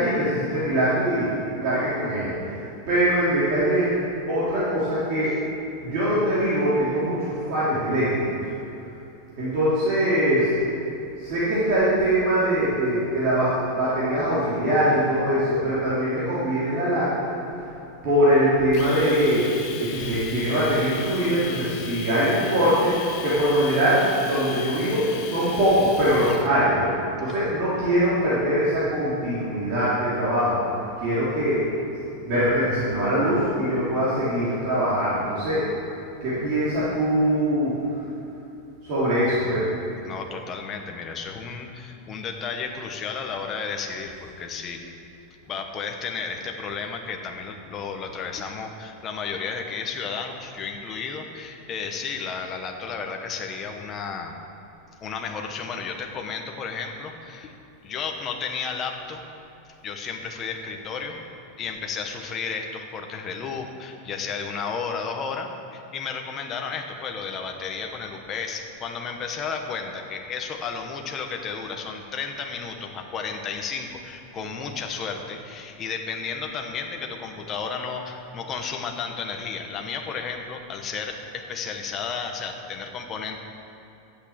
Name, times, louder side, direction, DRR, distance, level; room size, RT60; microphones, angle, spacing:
voice 1, 0.0-1.3 1.6-3.9 4.3-5.4 5.8-8.3 9.4-10.5 11.2-17.3 18.0-26.9 27.2-30.6 31.0-31.6 32.2-35.6 36.2-37.7 38.8-39.6, equal, 40° right, -10 dB, 3.5 m, -22 dB
Domestic sounds home sounds, 18.7-26.5, left 7 dB, 40° left, 1.1 m, -37 dB
voice 2, 40.0-44.8 45.5-54.4 55.0-57.5 57.8-59.2 59.8-61.2 61.6-83.4, left 5 dB, 20° left, 3 dB, 1.1 m, -33 dB
11.5 x 8.7 x 7.4 m, 2.9 s
supercardioid pair, 175°, 0 cm